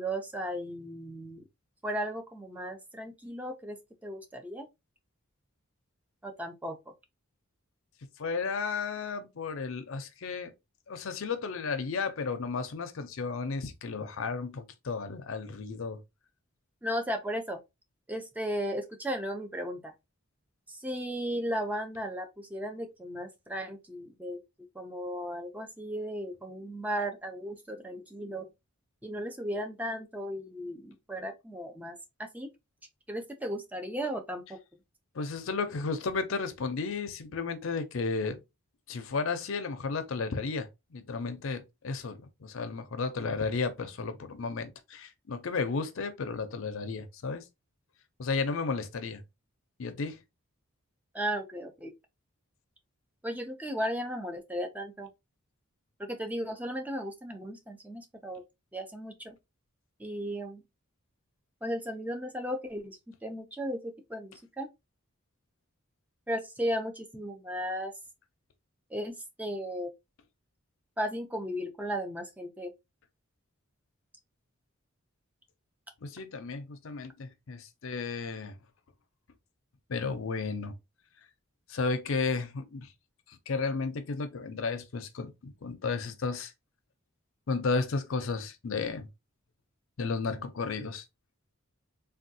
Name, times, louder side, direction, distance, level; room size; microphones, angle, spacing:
voice 1, 0.0-1.4 1.8-4.7 6.2-6.9 16.8-17.6 18.1-19.9 20.7-24.4 24.7-28.5 29.0-32.5 33.1-34.4 51.1-51.9 53.2-55.1 56.0-58.4 58.7-59.4 60.0-60.6 61.6-64.7 66.3-67.9 68.9-69.9 71.0-72.7, equal, 5° right, 0.4 m, -35 dB
voice 2, 8.2-10.5 10.9-16.0 35.1-38.4 38.9-47.4 48.2-49.2 49.8-50.2 76.0-78.6 79.9-80.8 81.7-82.9 83.3-86.5 87.5-89.1 90.0-91.0, left 4 dB, 65° left, 0.5 m, -33 dB
3.4 x 2.3 x 2.6 m
head